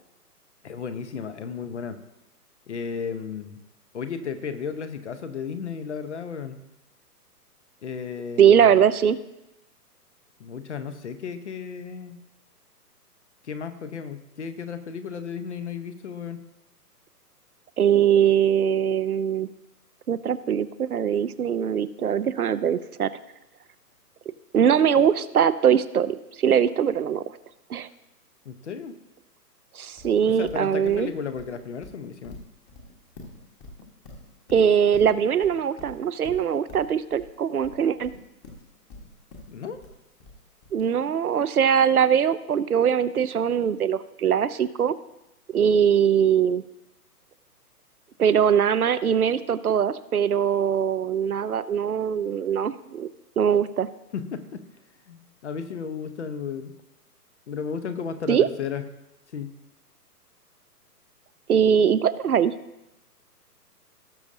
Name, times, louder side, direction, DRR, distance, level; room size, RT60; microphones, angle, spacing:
voice 1, 0.6-2.0 2.7-3.6 3.9-6.6 7.8-8.8 10.4-12.2 13.4-16.4 28.4-28.9 30.3-32.4 39.5-39.8 54.1-54.6 55.1-56.7 57.5-58.9 59.3-59.6, left 6 dB, 45° left, 11 dB, 0.9 m, -34 dB
voice 2, 8.4-9.2 17.8-19.5 20.1-23.1 24.5-27.2 27.7-27.9 29.7-31.1 34.5-38.1 40.7-44.9 45.5-46.6 48.2-53.1 53.4-53.9 58.3-58.5 61.5-62.5, right 8 dB, 65° right, 14 dB, 0.6 m, -21 dB
Livestock farm animals working animals, 30.0-40.8, left 2 dB, 15° left, 1.3 m, -45 dB
18.0 x 7.0 x 2.7 m, 0.92 s
figure-of-eight pair, 125°, 48 cm